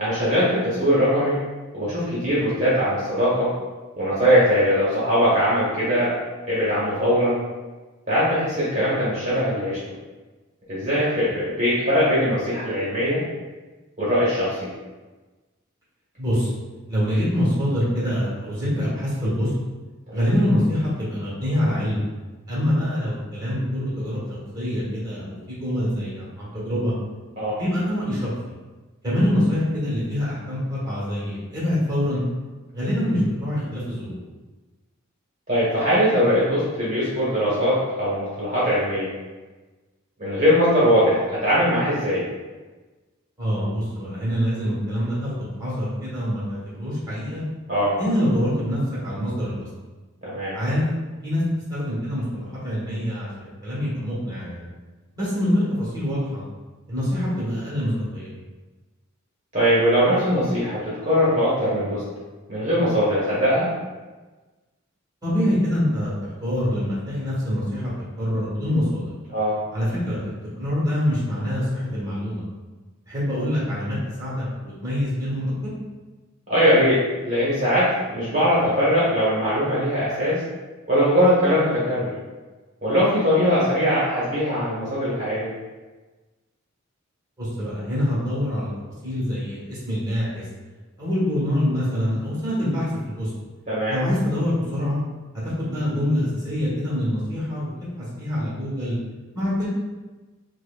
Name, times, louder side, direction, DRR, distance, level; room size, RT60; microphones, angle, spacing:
voice 1, 0.0-1.4 1.7-3.5 4.0-6.1 6.4-7.4 8.1-9.8 10.7-13.2 14.0-14.7 20.1-20.2 27.4-27.5 35.5-39.1 40.2-42.2 47.7-47.9 50.2-50.5 59.5-62.0 62.5-63.7 69.3-69.6 76.5-80.4 80.9-82.1 82.8-85.5 93.7-94.0, equal, 35° right, -9 dB, 1.1 m, -21 dB
voice 2, 16.2-16.5 16.9-19.5 20.1-22.0 22.5-24.2 24.5-26.9 27.6-28.3 29.0-32.2 32.7-34.2 43.4-47.4 48.0-49.7 50.5-50.9 51.2-54.7 55.1-56.4 56.9-58.3 65.2-66.1 66.4-67.9 68.2-69.0 69.7-70.3 70.6-72.4 73.1-75.7 87.4-88.7 89.0-90.4 91.0-93.3 93.9-95.0 95.6-97.7 98.0-98.9 99.3-99.7, equal, 15° right, -8 dB, 1.3 m, -25 dB
5.6 x 2.2 x 2.4 m, 1.2 s
head